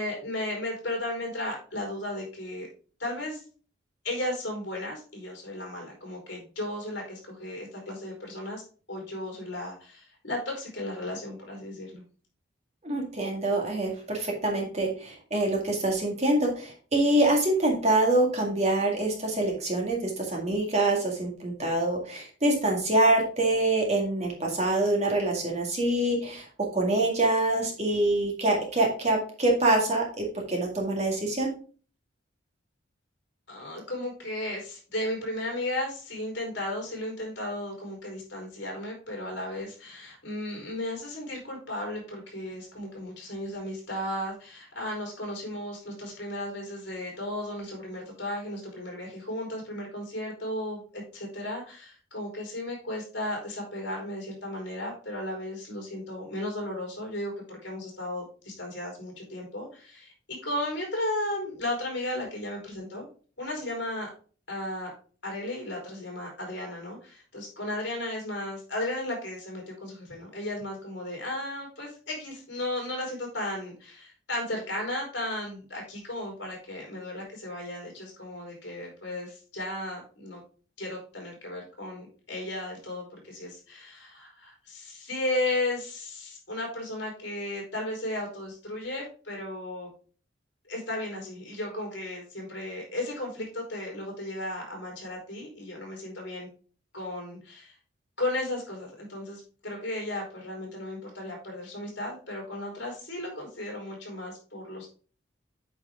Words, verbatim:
Eh, me me pero también me entra la duda de que tal vez ellas son buenas y yo soy la mala, como que yo soy la que escoge esta clase de personas o yo soy la la tóxica en la relación, por así decirlo. Entiendo eh, perfectamente eh, lo que estás sintiendo. ¿Y has intentado cambiar estas elecciones de estas amigas? ¿Has intentado distanciarte en el pasado de una relación así o con ellas? ¿Y qué, qué, qué, qué pasa? ¿Y por qué no tomas la decisión? Ah, como que s de mi primera amiga sí he intentado, sí lo he intentado como que distanciarme, pero a la vez, mm, me hace sentir culpable porque es como que muchos años de amistad, ah, nos conocimos nuestras primeras veces de todo, nuestro primer tatuaje, nuestro primer viaje juntas, primer concierto, etcétera. Como que sí me cuesta desapegarme de cierta manera, pero a la vez lo siento menos doloroso. Yo digo que porque hemos estado distanciadas mucho tiempo. Y con mi otra la otra amiga, la que ya me presentó, una se llama, ah, Arely y la otra se llama Adriana, ¿no? Entonces, con Adriana es más Adriana es la que se metió con su jefe, ¿no? Ella es más como de, ah, pues equis, no no la siento tan tan cercana, tan aquí como para que me duela que se vaya. De hecho, es como de que, pues, ya no quiero tener que ver con ella del todo, porque sí es sí es una persona que tal vez se autodestruye, pero está bien así. Y yo como que siempre ese conflicto te luego te llega a manchar a ti, y yo no me siento bien con con esas cosas. Entonces, creo que ella, pues, realmente no me importaría perder su amistad, pero con la otra sí lo considero mucho más por los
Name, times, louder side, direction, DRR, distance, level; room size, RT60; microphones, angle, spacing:
voice 1, 0.0-2.7 3.0-3.4 4.0-8.6 8.9-12.0 33.5-63.1 63.4-64.1 64.5-64.9 65.2-80.4 80.8-89.9 90.7-96.5 96.9-97.8 98.2-104.9, left 1 dB, 65° left, -1 dB, 4.2 m, -35 dB
voice 2, 12.8-26.5 26.7-31.5, right 2 dB, 35° right, 1 dB, 2.0 m, -25 dB
8.6 x 5.0 x 3.7 m, 0.39 s
head